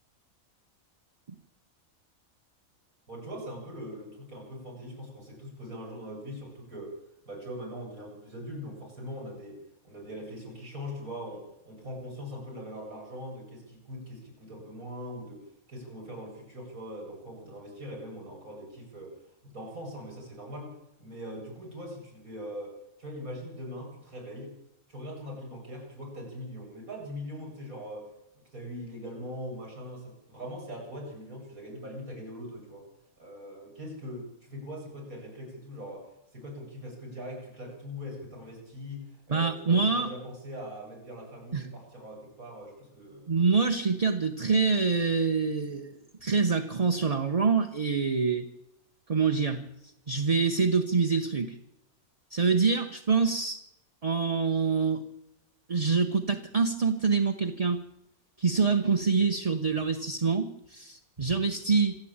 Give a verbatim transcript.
Bon, tu vois, c'est un peu le, le truc un peu fantaisie, je pense qu'on s'est tous posé un jour dans notre vie, surtout que, bah, tu vois, maintenant on devient un peu plus adulte, donc forcément on a des, on a des réflexions qui changent, tu vois, on, on prend conscience un peu de la valeur de l'argent, de qu'est-ce qui coûte, qu'est-ce qui coûte un peu moins, ou de qu'est-ce qu'on veut faire dans le futur, tu vois, dans quoi on voudrait investir, et même on a encore des kiffs euh, d'enfance, hein, mais ça c'est normal. Mais euh, du coup, toi, si tu devais, euh, tu vois, imagine demain, tu te réveilles, tu regardes ton appli bancaire, tu vois que tu as dix millions, mais pas dix millions, tu sais, genre, euh, que tu as eu illégalement ou machin, ça- vraiment c'est à toi, dix millions, tu les as gagnés, bah limite tu as gagné au loto, tu vois. Euh, qu'est-ce que tu fais quoi? C'est quoi tes réflexes et tout? Genre, c'est quoi ton kiff? Est-ce que direct tu claques tout? Est-ce que tu investis? Euh, tu Bah, vois, est-ce que tu as déjà moi, pensé à mettre bien la famille, partir euh, quelque part? Euh, Je sais pas ce que. moi, je suis quelqu'un de très, très à cran sur l'argent et comment dire, je vais essayer d'optimiser le truc. Ça veut dire, je pense, en, je contacte instantanément quelqu'un qui saurait me conseiller sur de l'investissement. J'investis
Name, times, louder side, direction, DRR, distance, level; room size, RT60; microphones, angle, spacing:
voice 1, 3.1-7.0 7.3-19.2 19.4-20.7 21.0-22.7 23.0-24.6 24.9-28.1 28.4-32.9 33.2-36.1 36.3-43.3, equal, 75° right, 0 dB, 8.7 m, -41 dB
voice 2, 39.3-40.1 41.5-41.7 43.3-45.9 46.2-48.5 49.1-49.6 50.1-51.6 52.3-53.6 54.0-55.0 55.7-57.8 58.4-62.0, right 5 dB, 25° right, 5 dB, 1.2 m, -25 dB
27.0 x 12.5 x 8.9 m, 0.83 s
omnidirectional pair, 1.5 m